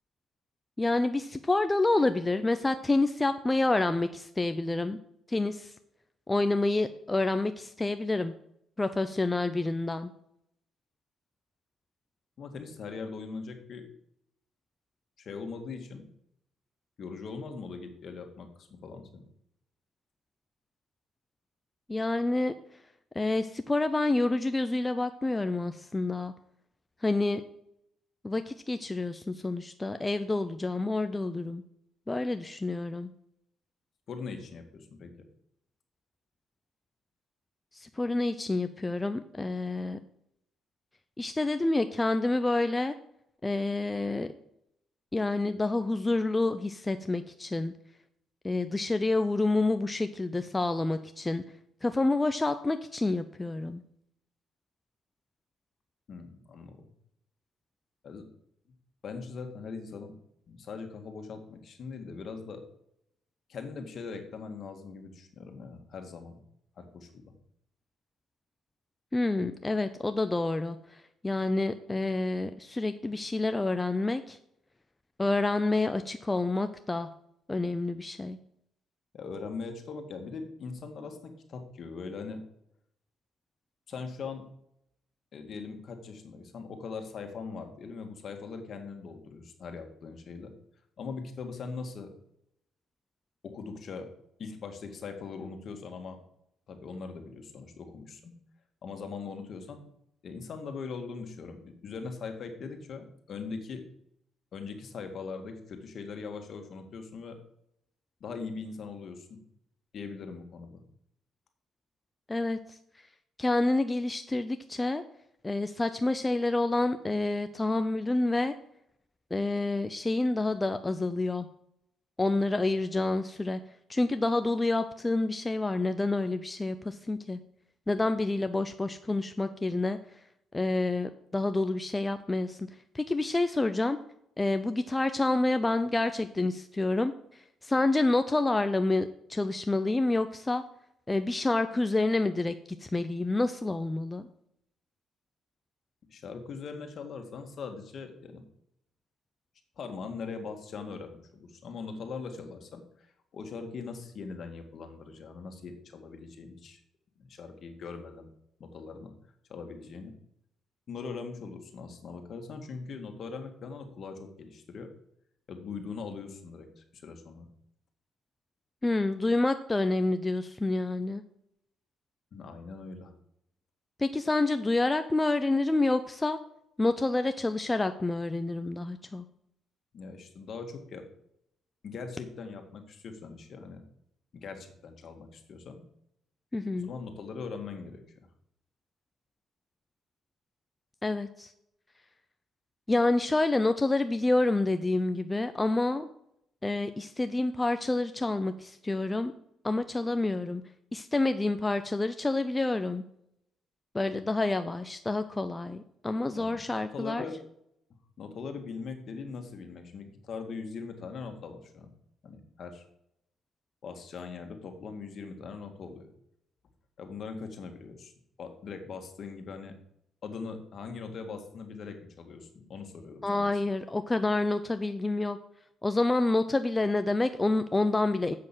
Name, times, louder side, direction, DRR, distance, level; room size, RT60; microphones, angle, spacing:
voice 1, 0.8-5.0 5.3-5.7 6.3-8.3 8.8-10.1 21.9-22.5 23.2-26.3 27.0-27.4 28.2-31.6 32.1-33.1 37.7-40.0 41.2-42.9 43.4-44.3 45.1-47.7 48.4-51.4 51.8-53.8 69.1-70.8 71.2-74.4 75.2-77.1 77.5-78.4 112.3-112.6 113.4-115.0 115.4-118.5 119.3-121.5 122.2-123.6 123.9-127.4 127.9-130.0 130.5-132.7 132.9-134.0 134.4-137.1 137.6-140.6 141.1-142.5 142.8-144.2 168.8-171.2 174.0-176.4 176.8-179.2 186.5-186.9 191.0-191.5 192.9-196.1 196.6-199.3 199.6-200.6 200.9-203.0 203.9-207.2 223.2-225.4 225.8-228.3, left 2 dB, 20° left, 9 dB, 0.6 m, -28 dB
voice 2, 12.4-13.9 15.2-16.1 17.0-19.2 34.1-35.3 56.1-56.8 58.0-58.2 59.0-60.1 60.5-62.7 63.5-66.4 66.8-67.3 79.1-82.4 83.9-84.5 85.3-90.5 91.0-92.1 93.4-94.1 94.4-96.2 96.7-98.3 98.8-99.9 100.2-103.8 104.5-107.4 108.2-109.4 109.9-110.8 146.1-148.4 149.8-153.1 153.3-156.8 157.2-158.3 158.6-159.1 159.5-160.1 160.9-164.9 165.5-167.5 172.3-173.1 179.9-181.1 181.8-183.8 184.3-185.8 186.7-188.0 206.3-207.4 208.2-211.9 212.2-212.8 213.8-216.1 217.0-218.1 218.4-219.7 220.2-223.6, left 5 dB, 60° left, 5 dB, 1.8 m, -41 dB
7.7 x 6.2 x 7.3 m, 0.74 s
cardioid pair, 90°, 0 cm